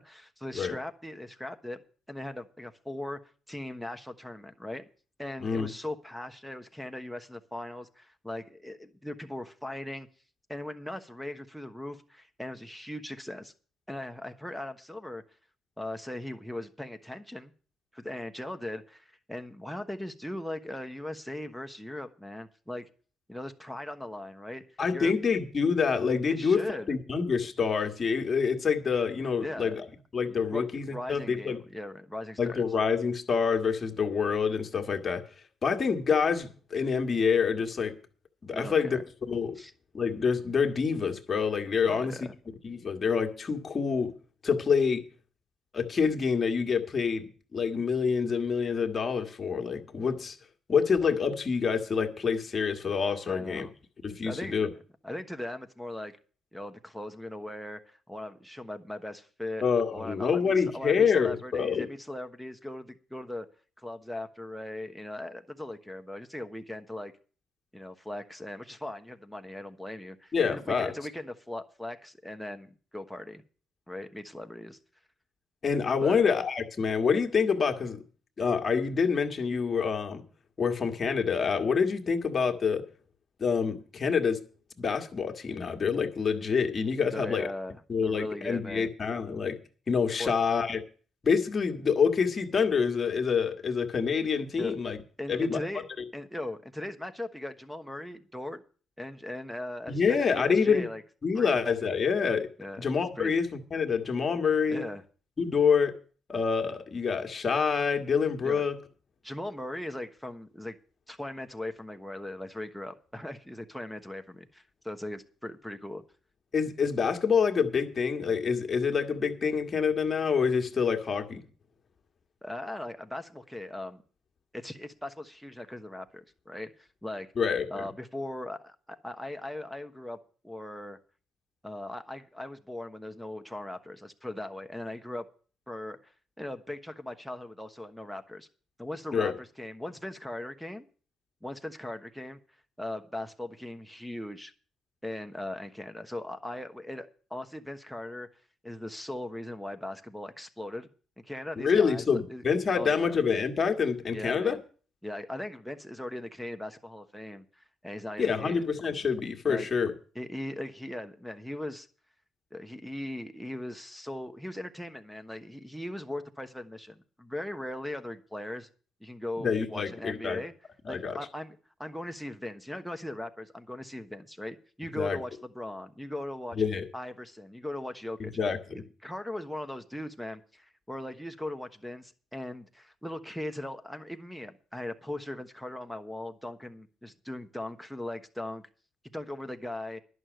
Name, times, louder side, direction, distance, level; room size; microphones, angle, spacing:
voice 1, 0.0-1.8 2.1-3.2 3.5-4.9 5.2-10.1 10.5-13.5 13.9-15.2 15.8-17.5 17.9-22.9 23.3-24.6 24.9-25.3 26.3-26.9 29.4-29.8 30.2-32.7 38.5-39.0 39.6-39.7 41.8-42.4 53.3-53.7 54.2-54.6 55.0-56.2 56.5-59.7 59.9-63.5 63.8-67.1 67.7-73.4 73.9-74.8 76.0-76.2 87.1-88.9 90.2-90.3 94.6-94.8 95.2-95.8 96.1-98.6 99.0-101.0 101.3-101.6 102.6-102.8 103.2-103.3 104.7-105.0 108.4-108.6 109.2-110.8 111.1-116.0 122.4-124.0 124.5-127.3 127.7-130.2 130.4-131.0 131.6-135.3 135.7-138.5 138.8-140.9 141.4-142.4 142.8-144.5 145.0-148.3 148.6-150.9 151.2-152.5 152.7-153.2 154.1-154.6 155.0-158.6 159.5-159.7 160.1-161.9 162.5-168.7 169.0-170.5 170.9-176.6 176.9-178.4 178.7-188.6 189.1-190.0, left 1 dB, ahead, 1.2 m, -39 dB
voice 2, 24.8-29.8 30.1-31.6 32.4-35.2 35.6-37.9 38.4-39.0 39.3-39.6 39.9-42.3 42.6-44.1 44.4-45.0 45.7-50.3 50.7-53.7 54.0-54.7 59.6-61.9 70.3-70.9 75.6-78.0 78.4-80.2 80.6-82.8 83.4-84.4 84.8-87.5 87.9-89.6 89.9-90.8 91.2-95.0 95.3-95.6 99.9-100.9 101.2-102.5 102.8-104.8 105.4-105.9 106.3-108.8 116.5-121.4 127.4-127.6 139.1-139.3 151.6-154.5 158.2-159.9 169.4-170.4 170.8-171.2 174.9-175.2 176.6-176.9 178.2-178.8, left 6 dB, 40° left, 1.6 m, -27 dB
11.0 x 6.2 x 9.1 m
cardioid pair, 90°, 0 cm